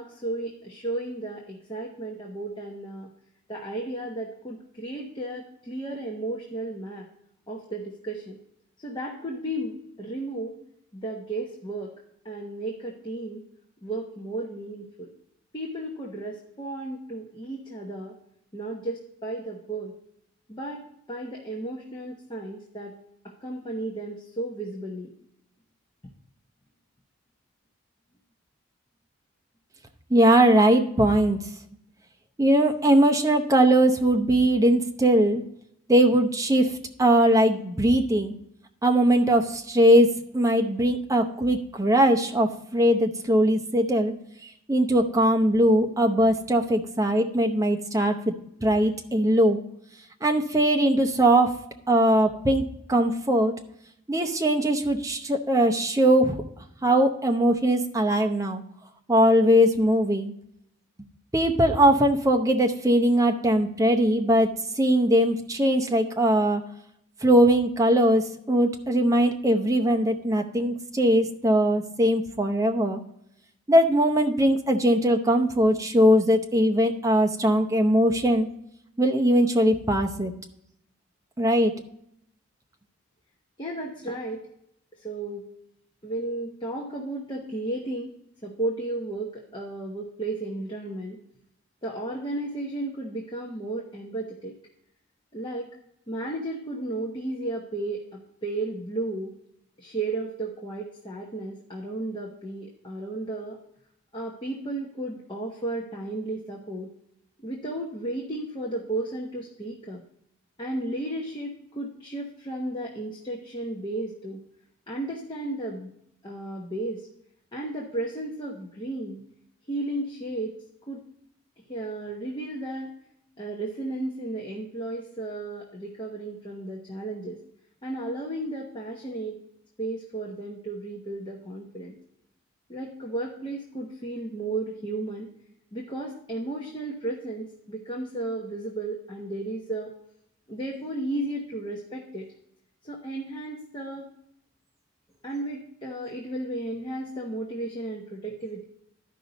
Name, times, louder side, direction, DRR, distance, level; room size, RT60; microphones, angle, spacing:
voice 1, 0.0-3.1 3.5-7.0 7.5-8.4 8.8-10.6 10.9-11.9 12.2-13.4 13.8-15.1 15.5-18.1 18.5-19.9 20.5-22.9 23.4-25.1 83.6-84.5 85.0-85.4 86.0-88.1 88.4-91.2 91.8-94.5 95.3-95.7 96.1-98.0 98.4-99.3 99.8-103.6 104.1-106.9 107.4-110.0 110.6-114.4 114.9-115.9 116.2-117.1 117.5-119.2 119.7-120.5 120.9-121.0 121.7-122.9 123.4-127.4 127.8-129.4 129.8-132.0 132.7-135.3 135.7-139.9 140.5-142.3 142.8-144.1 145.2-148.6, right 2 dB, 20° left, -2 dB, 0.9 m, -34 dB
voice 2, 30.1-31.4 32.4-35.4 35.9-38.3 38.8-44.1 44.4-48.2 48.6-49.6 50.2-53.5 54.1-56.4 56.8-58.6 59.1-60.3 61.3-64.5 64.8-66.6 67.2-73.0 73.7-78.5 79.0-80.3 81.4-81.7, right 1 dB, 15° right, 3 dB, 0.7 m, -21 dB
12.0 x 5.4 x 4.0 m, 0.75 s
head